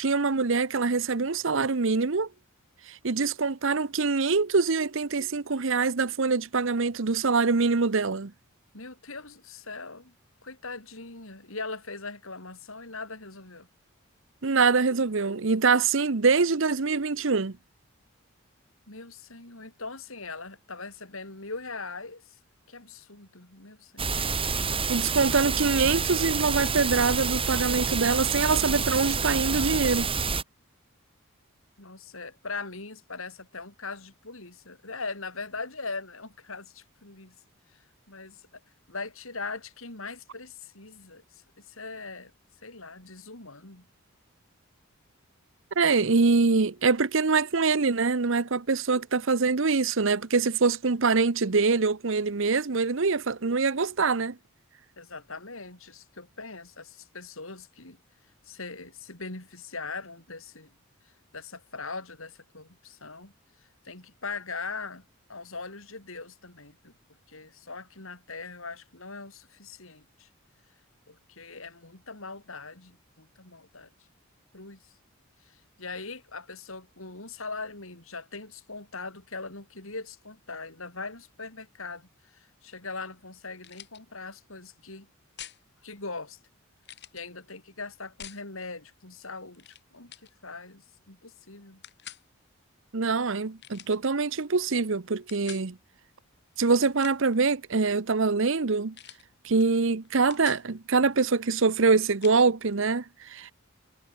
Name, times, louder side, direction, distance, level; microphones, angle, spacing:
voice 1, 0.0-2.3 2.9-8.3 14.4-17.6 24.9-30.1 45.8-54.4 92.9-95.8 96.6-98.9 99.4-103.5, right 4 dB, 60° right, 0.8 m, -24 dB
voice 2, 8.7-10.1 10.4-13.7 18.9-22.4 22.7-24.3 31.8-37.3 37.7-37.8 38.1-38.5 38.9-42.3 42.6-43.9 55.0-58.0 58.4-60.7 61.3-63.3 63.8-66.9 67.3-70.3 71.1-73.9 74.5-74.9 75.5-85.1 85.8-86.4 87.1-91.8, left 3 dB, 70° left, 4.9 m, -41 dB
sound 1, 24.0-30.4, right 5 dB, 25° right, 3.4 m, -28 dB
sound 2, 83.6-84.0 85.4-85.6 86.8-87.2 88.2-88.4 89.5-89.8 90.1-90.3 91.8-92.2 93.6-94.0 95.3-95.7 96.8-97.3 98.9-99.3 99.6-99.8 100.0-100.7 102.2-102.4, left 11 dB, 50° left, 5.7 m, -45 dB
head